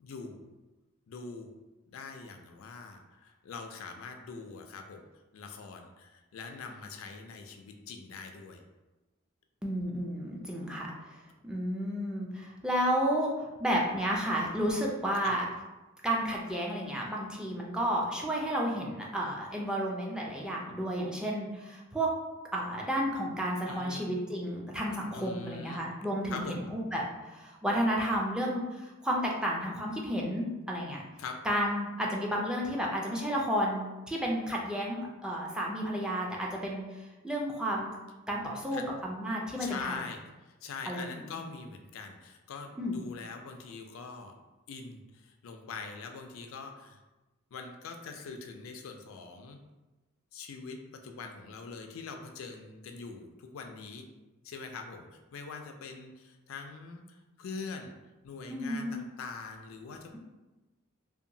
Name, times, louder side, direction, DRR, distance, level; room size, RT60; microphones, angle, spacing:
voice 1, 0.0-0.4 1.1-1.5 1.9-5.0 5.3-8.6 15.2-15.4 23.7-24.3 25.1-25.9 26.3-26.6 31.2-31.4 38.7-38.9 39.6-44.3 44.7-47.0 47.5-49.6 50.3-50.8 51.0-54.1 54.4-58.0 58.2-60.2, left 4 dB, 80° left, 4 dB, 0.4 m, -43 dB
voice 2, 9.6-10.9 11.4-15.4 16.0-22.1 22.5-31.0 31.4-37.9 38.3-40.0 40.9-41.4 42.8-43.0 58.5-59.0, equal, 5° right, -3 dB, 0.3 m, -32 dB
2.8 x 2.2 x 2.6 m, 1.1 s
head